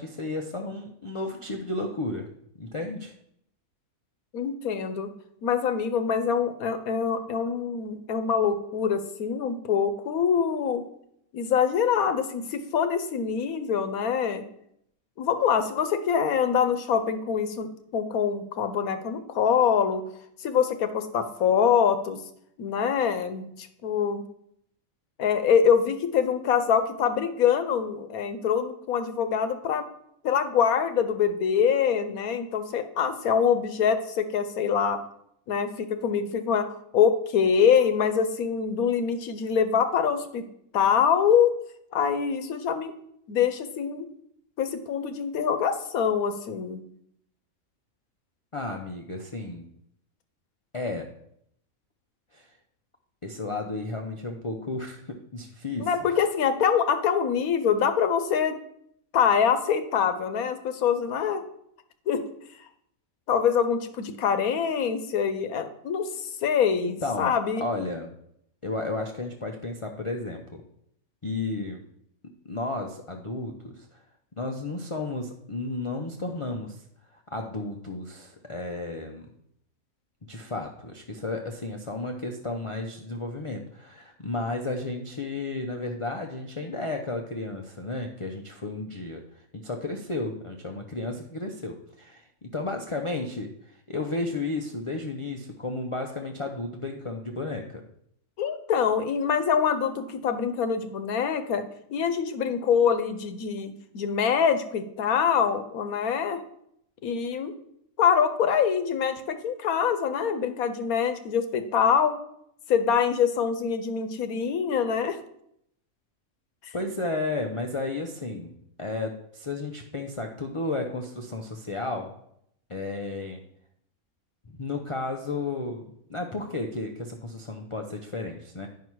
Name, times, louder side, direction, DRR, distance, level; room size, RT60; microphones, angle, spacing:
voice 1, 0.0-2.3 2.6-3.1 48.5-49.6 50.7-51.1 52.3-52.5 53.2-56.1 66.8-67.3 67.6-68.1 68.6-70.6 71.2-71.8 72.4-74.0 74.4-76.8 77.1-79.3 80.2-89.2 89.5-97.8 116.7-118.5 118.8-122.1 122.7-123.4 124.5-128.7, left 2 dB, 35° left, 3 dB, 0.5 m, -33 dB
voice 2, 4.3-5.1 5.4-10.8 11.3-14.5 15.2-20.0 20.4-22.2 22.6-24.2 25.2-29.8 30.2-35.0 35.5-36.7 36.9-40.4 40.7-41.5 41.9-42.9 43.3-44.0 44.6-46.8 55.8-58.6 59.1-61.4 62.1-62.2 63.3-67.6 98.4-101.6 101.9-106.4 107.0-107.5 108.0-112.1 112.7-115.2, left 7 dB, 85° left, 9 dB, 1.3 m, -24 dB
9.4 x 5.6 x 4.6 m, 0.72 s
omnidirectional pair, 1.5 m